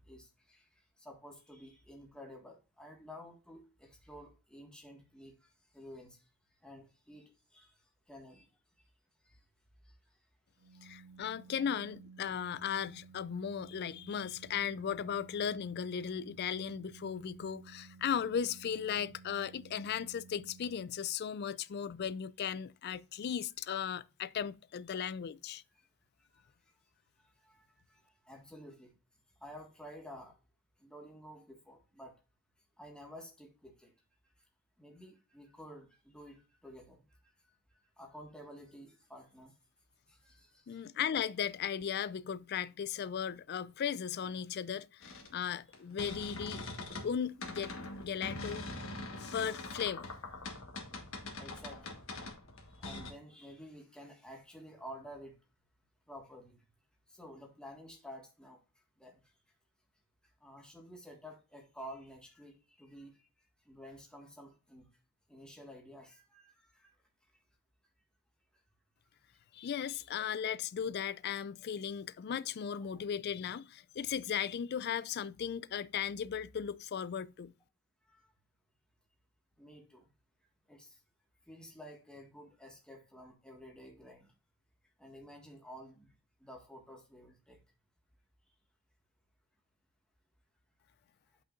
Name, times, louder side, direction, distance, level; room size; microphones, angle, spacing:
voice 1, 0.0-8.5 8.8-8.9 9.2-9.4 9.8-10.2 10.7-11.0 12.4-12.5 25.7-25.9 26.2-26.8 27.2-30.4 30.8-32.2 32.8-33.9 34.8-37.6 38.0-39.6 40.1-40.9 46.4-46.5 51.4-52.0 52.5-55.4 56.1-56.6 57.1-58.6 59.0-59.3 60.4-64.9 65.3-66.9 67.2-67.4 69.6-69.7 72.9-73.0 78.0-78.3 79.6-80.1 80.7-81.0 81.5-84.3 85.0-86.1 86.4-87.6, equal, 5° left, 1.5 m, -52 dB
Organ, 10.6-21.4, right 4 dB, 40° right, 2.0 m, -56 dB
voice 2, 10.8-25.6 40.7-46.7 47.0-48.6 49.2-50.1 69.5-77.5, left 8 dB, 50° left, 0.3 m, -37 dB
sound 1, 45.0-47.1 47.4-53.1, left 2 dB, 65° left, 1.5 m, -43 dB
8.3 x 5.7 x 2.4 m
head